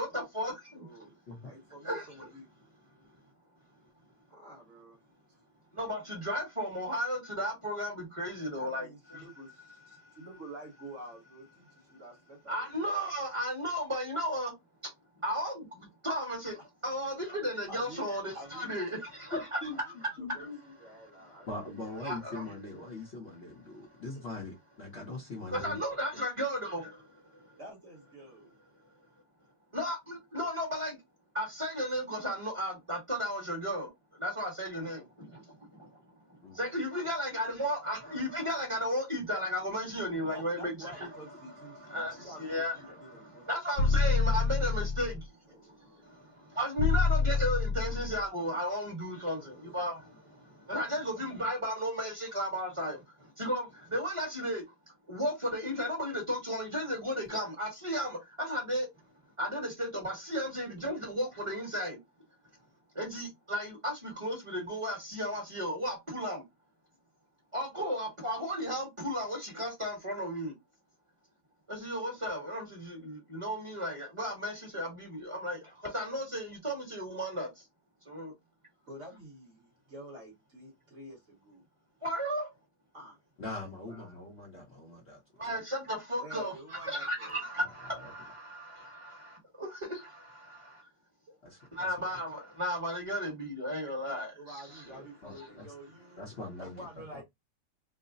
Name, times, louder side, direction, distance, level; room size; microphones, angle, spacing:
voice 1, 0.0-0.9 1.8-2.1 5.7-8.9 12.5-14.5 15.2-19.7 20.4-20.5 22.0-22.4 23.9-24.0 25.5-27.6 29.7-31.0 31.3-45.3 45.6-54.6 55.1-58.9 59.4-62.0 62.9-66.4 67.5-70.5 71.7-77.6 78.0-78.3 82.0-82.5 85.4-89.2 89.6-90.8 91.6-94.8 95.4-95.5, equal, 20° right, 1.1 m, -35 dB
voice 2, 0.8-2.5 4.3-5.0 5.3-5.4 8.5-9.5 10.2-12.7 17.7-18.0 18.3-18.8 19.7-19.8 20.2-22.4 27.6-28.5 36.9-37.0 37.3-37.4 40.3-43.5 45.5-46.1 49.3-49.8 78.9-81.6 82.9-83.2 83.9-84.2 86.2-87.4 94.4-96.2 96.6-97.2, right 1 dB, 45° right, 1.3 m, -49 dB
voice 3, 20.2-20.6 21.5-25.8 36.4-36.5 83.4-85.2 85.5-85.6 87.9-88.1 91.4-91.9 94.9-95.7 96.2-96.9 97.1-97.2, left 2 dB, 45° left, 0.9 m, -42 dB
sound 1, 43.8-45.2 46.8-48.2, left 4 dB, 75° left, 0.8 m, -27 dB
3.2 x 2.1 x 3.8 m
omnidirectional pair, 2.0 m